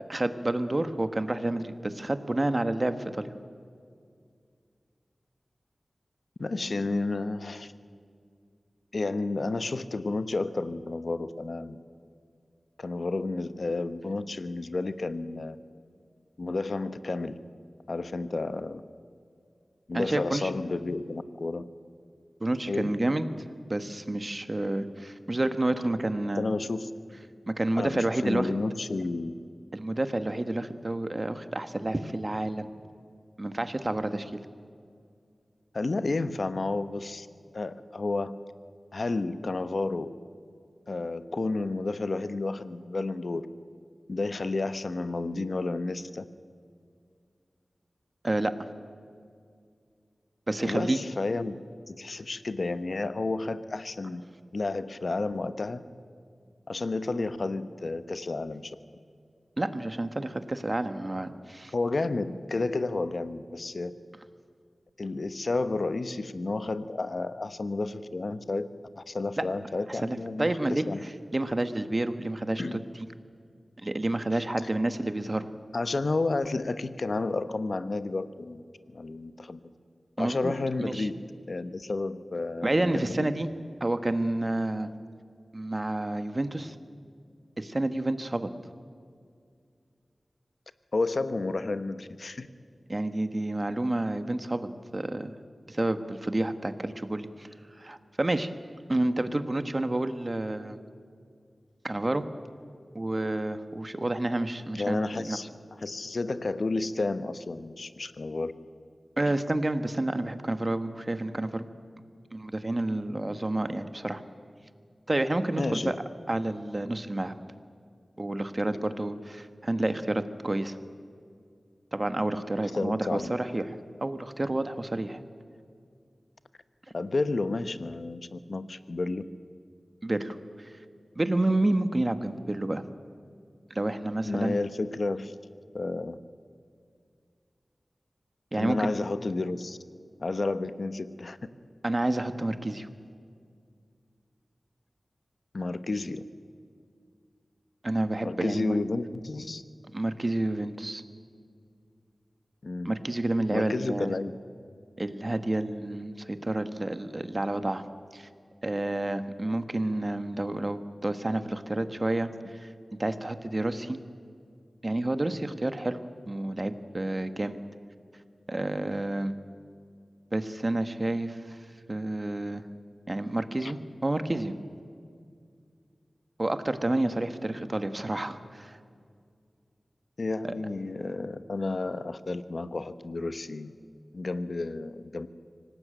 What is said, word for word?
خد بالون دور، هو كان راح ريال مدريد بس خد بناء على اللعب في ايطاليا. ماشي يعني ما يعني انا شفت بونوتشي اكتر من كانافارو، فانا كانافارو بالنسبه آه، بونوتشي بالنسبه لي كان آه، مدافع متكامل. عارف انت، انا شايف مدافع بونوتشي صلب بيقدم على الكوره. بونوتشي كان ايه، جامد بس مش مش لدرجه ان هو يدخل مكان فانا بشوف مكان انا المدافع بشوف الوحيد اللي ان واخد بونوتشي المدافع الوحيد اللي واخد دو... واخد احسن لاعب في العالم، ما ينفعش يطلع بره تشكيله. لا ينفع. ما هو بص، آه، هو هل كانافارو آه، كونه المدافع الوحيد اللي واخد بالون دور ده يخليه احسن من مالديني ولا من نيستا؟ آه لا، بس بس يخليه. فهي ما تتحسبش كده يعني. هي- هو خد احسن لاعب في العالم وقتها عشان ايطاليا خدت آه، كاس العالم مش أكتر. لا مش عشان ايطاليا خد كاس العالم هو. هو جامد كده كده، هو جامد، بس ال- السبب الرئيسي في ان هو خد أ- احسن مدافع في العالم ساعتها، احسن لاعب في لا العالم ساعتها، احسن لاعب. ان هو طيب خد ما كاس ليه العالم. ليه ما خدهاش ديل بيرو؟ ليه ما خدهاش توتي؟ ليه ليه ما خدهاش حد من الناس اللي بيظهروا؟ عشان هو هتل- اكيد كان عامل ارقام مع النادي برضه، مش مع المنتخب بس. وعشان راح مظبوط ريال ماشي. مدريد يعني ده سبب آه، بعيدا ان في السنه دي هو كان آه، مع يوفنتوس. السنه دي يوفنتوس هبط. هو سابهم وراح ريال مدريد. يعني دي دي معلومه، يوفنتوس هبط آه، بسبب الفضيحه بتاع كالتشوبولي. فماشي. انت بتقول بونوتشي وانا بقول آه، كانافارو. و- وواضح ان احنا مش مش يعني انا هنتناقش. حاسس حسيتك هتقول ستام اصلا، مش مش كانافارو. آه، ستام جامد بس انا انا بحب كانافارو قوي، وشايف ان كانافارو من المدافعين العظماء يعني بصراحه. طيب احنا ممكن ندخل ماشي. بقى على ال- نص الملعب، والاختيارات برضو هنلاقي اختيارات كويسه. طبعا اول اختيار هيكون اختيارات واضح صعبة. وصريح، اول اختيار واضح وصريح. بيرلو ماشي، ما مش هنتناقش في بيرلو. بيرلو. بيرلو مين مين ممكن يلعب جنب بيرلو بقى؟ لو احنا ما مثلا هي الفكرة في يعني ان انا ممكن. عايز احط دي روس، عايز العب اتنين ستة. انا عايز احط ماركيزيو. ماركيزيو. انا بحب يعني ماركيزيو مار- يوفنتوس. ماركيزيو يوفنتوس. مم. ماركيزيو كده من اللعيبه ماركيزيو كان ال- لعيب. الهاديه المسيطره ال- ال- اللي على وضعها. آه، ممكن آم، لو لو توسعنا في الاختيارات شويه، انت عايز تحط دي روسي. يعني هو دروسي اختيار حلو ولعيب آه، جامد. آه، بس انا شايف آه، يعني ماركيزيو. هو ماركيزيو هو اكتر تمانية صريح في تاريخ ايطاليا بصراحة. يعني آه، انا اختلف معاك واحط دي روسي جنب جنب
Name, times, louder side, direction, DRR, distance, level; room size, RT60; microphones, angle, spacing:
voice 1, 0.1-3.3 19.9-20.5 22.4-23.3 23.7-26.4 27.5-28.5 29.7-32.7 33.4-34.4 48.2-48.5 50.5-51.0 52.1-52.2 59.6-61.7 69.4-69.5 69.9-72.8 73.8-75.5 80.2-81.1 82.6-83.5 83.8-84.9 85.5-86.7 87.6-88.5 92.9-95.3 95.7-97.5 97.8-98.5 98.9-100.8 101.8-102.2 102.9-105.4 109.2-111.6 112.3-114.2 115.1-116.0 116.3-117.3 118.2-120.8 121.9-125.2 130.0-130.7 131.1-132.8 133.7-134.6 138.5-138.9 141.8-142.9 147.8-148.8 149.9-151.0 152.8-154.1 155.0-157.8 158.1-158.3 158.6-162.7 163.0-164.0 164.8-166.0 166.3-167.6 168.5-169.3 170.3-171.6 171.9-172.6 173.1-174.5 176.4-178.8 180.4-180.5, right 1 dB, 35° right, 10 dB, 1.4 m, -29 dB
voice 2, 6.4-7.7 8.9-11.8 12.8-15.6 16.4-17.4 17.9-18.8 19.9-21.6 22.7-22.9 26.4-26.9 27.8-29.3 35.7-37.3 37.5-38.4 38.9-40.2 40.9-43.4 44.1-46.3 50.6-51.6 51.9-54.2 54.5-55.8 56.7-58.8 61.7-63.9 65.0-68.7 69.0-71.0 72.6-72.8 74.3-74.4 75.7-78.6 78.9-79.6 80.2-81.2 81.5-83.3 90.9-92.5 104.7-105.5 105.8-108.5 109.2-109.3 115.6-116.0 122.7-123.3 126.9-129.2 134.2-135.3 135.7-136.2 138.6-139.8 140.2-141.4 145.5-146.2 148.2-149.6 152.6-152.9 153.5-154.3 180.2-183.7 184.1-185.3, left 3 dB, 65° left, 12 dB, 1.0 m, -31 dB
25.0 x 18.0 x 9.0 m, 2.2 s
wide cardioid pair, 60°, 0 cm